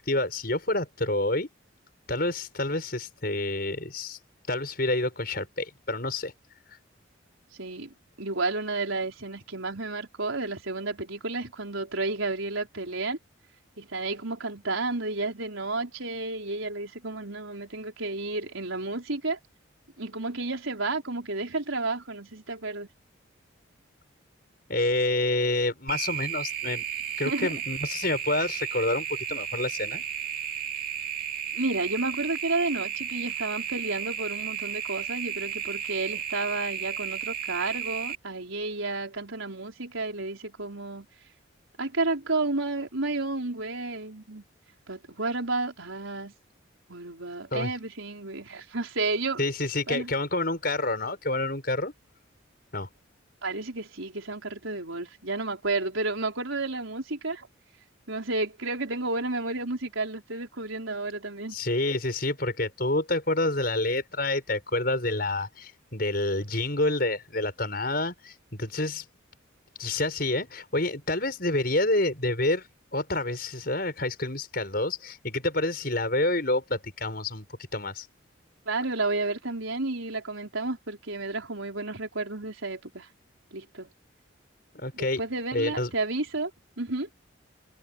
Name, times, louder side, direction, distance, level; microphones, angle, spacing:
voice 1, 0.0-1.5 2.1-4.2 4.5-6.3 24.7-26.8 27.2-30.0 47.5-47.7 49.4-51.9 52.7-52.9 61.5-69.0 69.8-72.6 72.9-77.5 77.7-78.1 84.7-85.2 85.5-85.9, left 2 dB, 50° left, 6.3 m, -28 dB
voice 2, 7.5-13.2 13.8-19.4 20.0-22.9 27.2-27.6 31.5-41.1 41.8-44.4 44.9-46.3 46.9-49.4 49.9-50.1 53.4-57.5 58.1-61.5 78.7-83.1 83.5-83.9 84.9-86.5 86.8-87.1, right 2 dB, 90° right, 4.9 m, -31 dB
sound 1, 25.9-38.2, right 8 dB, 45° right, 2.4 m, -33 dB
head